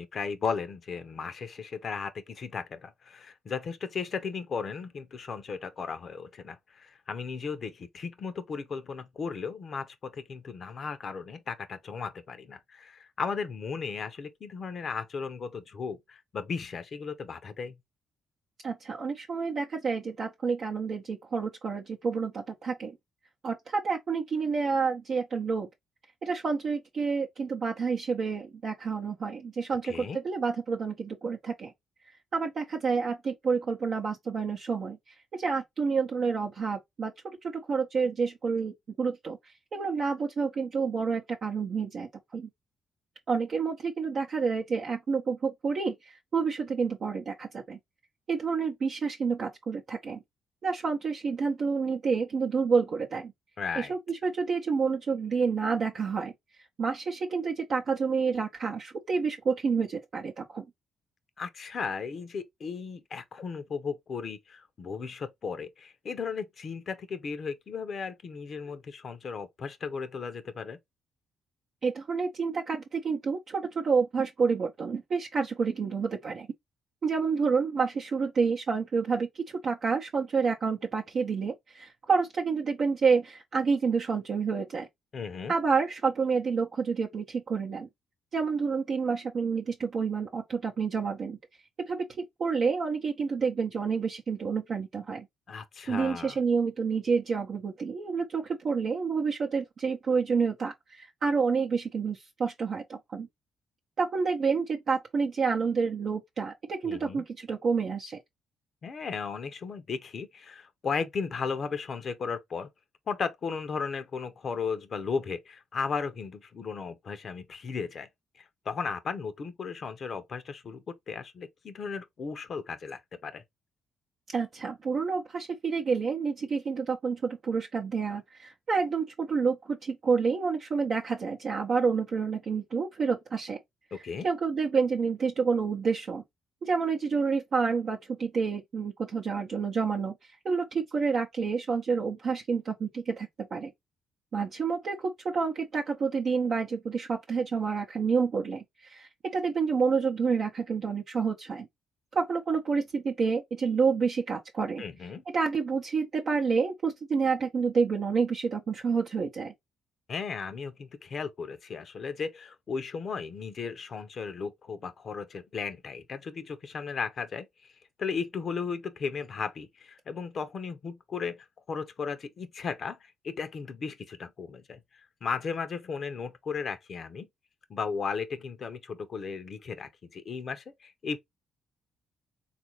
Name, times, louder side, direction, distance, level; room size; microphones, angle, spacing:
voice 1, 0.0-17.8 29.8-30.2 53.6-53.9 61.4-70.8 85.1-85.5 95.5-96.4 106.8-107.2 108.8-112.7 113.1-118.1 118.3-123.4 133.9-134.3 154.8-155.2 160.1-167.7 168.0-177.3 177.7-181.2, left 5 dB, 55° left, 0.6 m, -35 dB
voice 2, 18.6-23.0 23.4-25.7 26.2-31.7 32.3-35.0 35.3-39.4 39.7-42.5 43.3-47.8 48.3-50.2 50.6-53.3 53.8-56.3 56.8-60.7 71.8-76.5 77.0-84.9 85.5-87.9 88.3-91.4 91.8-95.3 95.9-103.3 104.0-108.2 124.3-133.6 134.2-136.2 136.6-140.1 140.4-143.7 144.3-151.7 152.1-154.8 155.3-159.5, right 5 dB, 55° right, 0.6 m, -29 dB
3.5 x 2.5 x 3.0 m
supercardioid pair, 60°, 0 cm